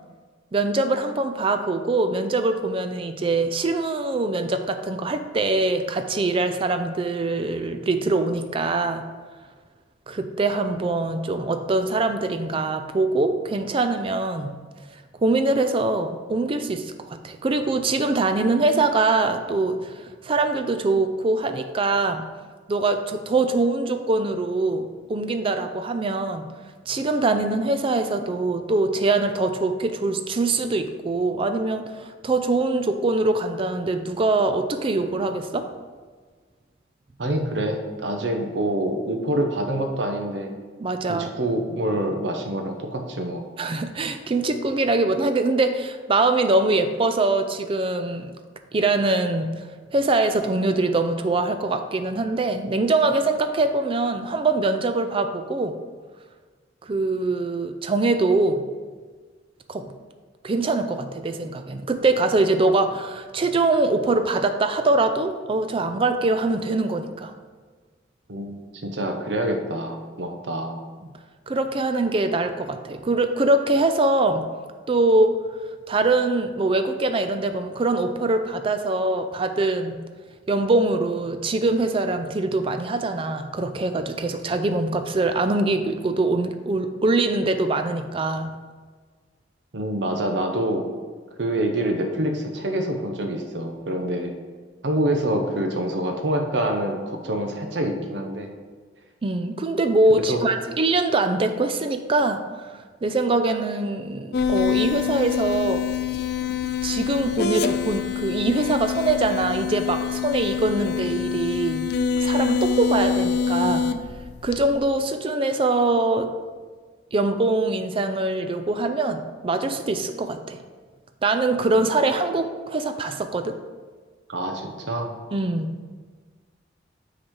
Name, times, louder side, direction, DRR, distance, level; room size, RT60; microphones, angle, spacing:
voice 1, 0.5-9.1 10.1-14.6 15.2-22.3 22.7-26.5 26.9-35.7 40.8-41.3 43.6-48.3 48.7-49.6 49.9-55.8 56.8-58.6 59.7-59.9 60.4-67.3 70.3-70.4 71.0-71.1 71.5-74.5 74.9-75.4 75.9-80.0 80.5-88.6 99.2-105.8 106.8-111.9 112.2-113.9 114.4-116.3 117.1-120.6 121.2-123.6 125.3-125.7, right 2 dB, 30° right, 8 dB, 0.4 m, -23 dB
voice 2, 37.2-40.5 41.1-43.4 68.3-68.5 68.8-70.8 89.7-90.8 91.4-94.3 94.8-98.5 100.3-100.5 121.6-121.7 124.3-125.1, right 1 dB, 70° right, 4 dB, 0.8 m, -26 dB
sound 1, 104.3-114.8, left 7 dB, 60° left, 0.4 m, -25 dB
6.3 x 4.0 x 4.6 m, 1.5 s
head